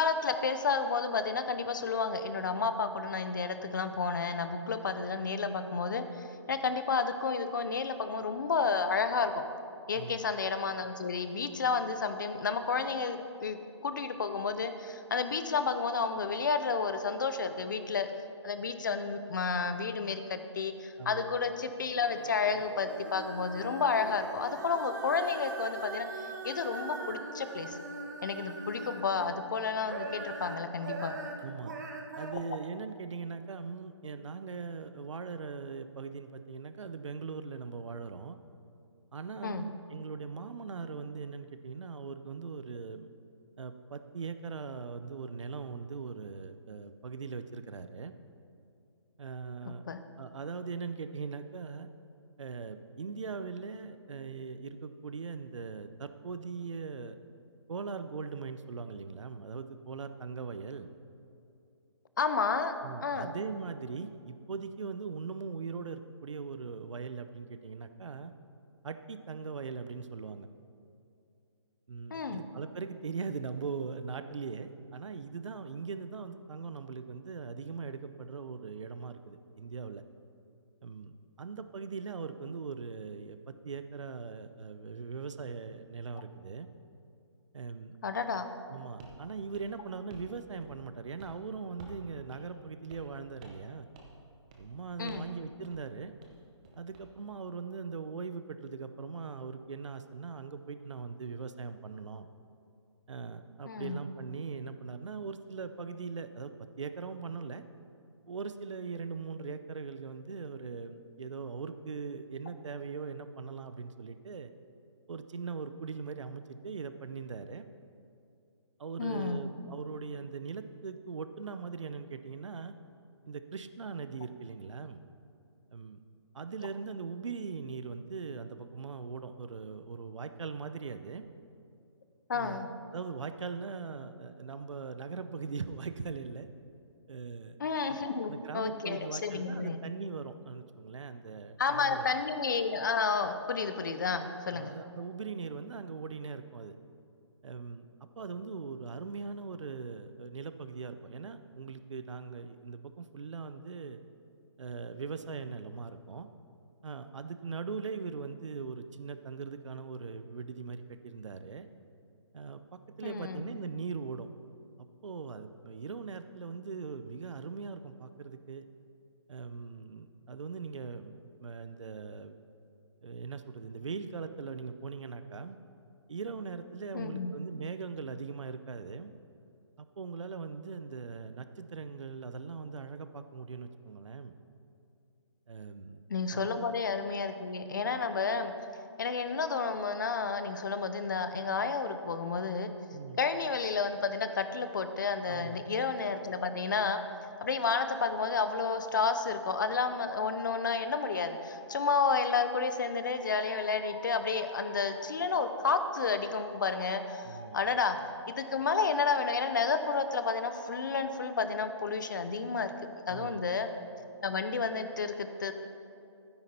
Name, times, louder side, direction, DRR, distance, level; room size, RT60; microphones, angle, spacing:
voice 1, 0.0-9.4 9.9-18.1 18.4-27.8 28.2-31.2 39.4-39.6 49.6-50.0 62.2-62.7 63.0-63.3 72.1-72.4 88.0-88.5 95.0-95.3 103.7-104.0 119.0-119.4 132.3-132.7 137.6-139.8 141.6-144.7 163.0-163.5 176.9-177.3 186.1-188.5 189.0-192.7 193.2-197.0 197.4-208.0 208.4-212.7 213.1-213.7 214.2-215.5, left 5 dB, 40° left, 10 dB, 0.6 m, -31 dB
voice 2, 9.9-10.3 21.0-21.4 31.4-31.7 32.2-38.4 39.1-43.1 43.6-48.1 49.2-49.8 50.2-51.9 52.4-57.2 57.7-60.9 62.8-68.3 68.8-70.5 71.9-80.0 80.8-86.7 87.5-88.0 88.7-93.9 94.6-96.1 96.8-102.3 103.1-106.5 106.8-107.6 108.3-114.5 115.1-117.7 118.8-122.8 123.3-125.0 125.7-126.0 126.3-131.3 132.3-132.6 132.9-136.5 137.1-137.6 137.9-142.1 144.5-146.8 147.4-147.9 148.2-154.0 154.6-156.3 156.8-161.7 162.3-164.3 165.0-168.6 169.3-172.4 173.0-175.6 176.1-179.1 179.8-184.3 185.5-186.0 186.3-186.5 192.9-193.2 195.3-195.6 207.2-207.6 213.1-213.4, right 5 dB, 80° right, 10 dB, 0.6 m, -40 dB
sound 1, 21.8-29.3 29.8-32.3, right 3 dB, 35° right, 0.9 m, -41 dB
Footstep Stone, 89.0-89.2 89.5-90.3 90.6-90.9 91.2-91.4 91.8-92.1 92.3-92.4 92.9-93.1 93.4-93.7 94.0-94.2 94.5-94.7 95.1-95.3 95.6-95.8 96.2-97.1, right 3 dB, 15° right, 0.7 m, -52 dB
sound 2, 198.2-205.8 206.4-209.1 209.6-211.0, left 2 dB, 20° left, 1.1 m, -50 dB
12.0 x 9.7 x 4.3 m, 2.6 s
hypercardioid pair, 170°, 15 cm